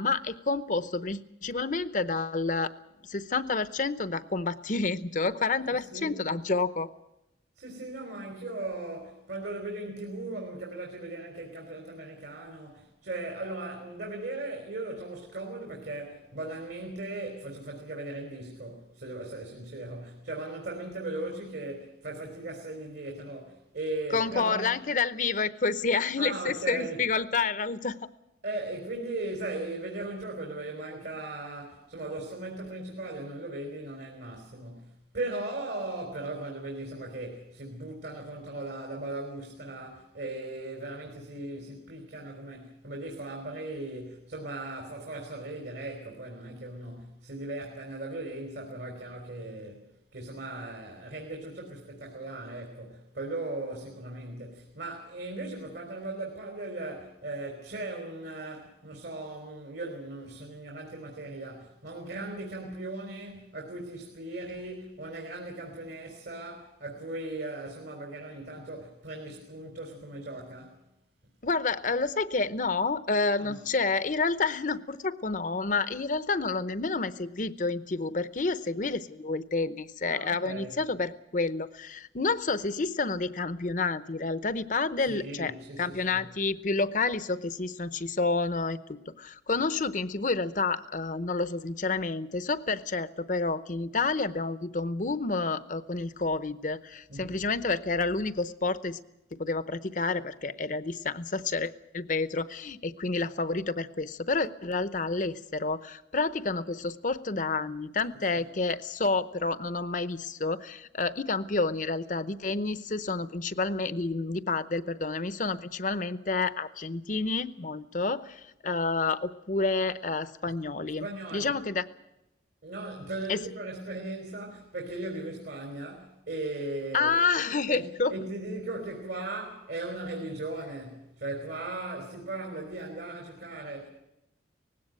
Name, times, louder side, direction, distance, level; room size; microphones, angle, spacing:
voice 1, 0.0-2.7 3.0-6.9 24.1-28.0 71.4-85.5 85.8-99.0 99.4-121.1 121.3-121.8 123.3-123.4 126.9-128.1, left 3 dB, 45° left, 0.8 m, -29 dB
voice 2, 5.6-6.2 7.6-24.7 26.2-27.0 28.4-70.8 73.4-73.5 80.1-80.7 85.0-86.3 97.1-97.4 108.3-108.4 121.0-121.5 122.6-127.8 128.1-133.9, right 2 dB, 65° right, 3.7 m, -38 dB
19.0 x 16.5 x 9.0 m
head